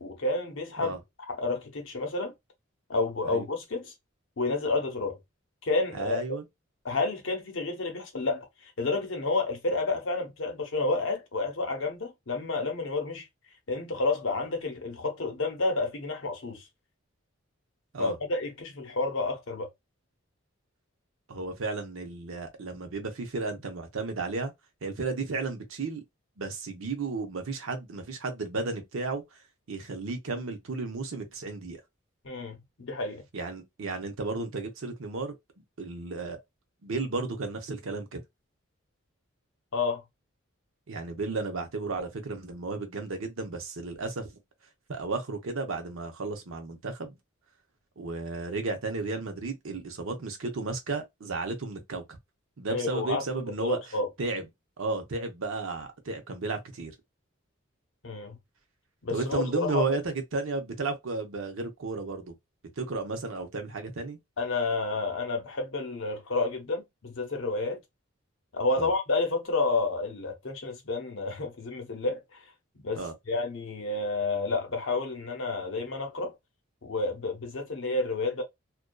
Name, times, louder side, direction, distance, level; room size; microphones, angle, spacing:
voice 1, 0.0-1.0 1.3-2.3 2.9-3.9 4.4-5.2 5.6-6.2 6.8-8.5 8.8-13.3 13.7-16.6 18.0-19.7 32.2-33.2 39.7-40.0 52.7-53.2 53.6-54.1 58.0-58.4 59.0-60.0 64.4-67.8 68.5-72.2 72.8-73.0 73.3-76.3 76.8-78.4, left 3 dB, 70° left, 0.7 m, -30 dB
voice 2, 5.9-6.4 17.9-18.2 21.3-24.5 24.8-26.0 26.4-29.2 29.7-31.8 33.3-35.3 35.8-36.4 36.8-38.2 40.9-44.3 44.9-47.2 48.0-52.2 52.6-53.8 54.2-54.4 54.8-56.9 59.1-60.0 60.3-62.3 62.8-64.2 68.8-68.9 73.0-73.1, right 3 dB, 80° right, 0.7 m, -33 dB
2.6 x 2.2 x 2.2 m
head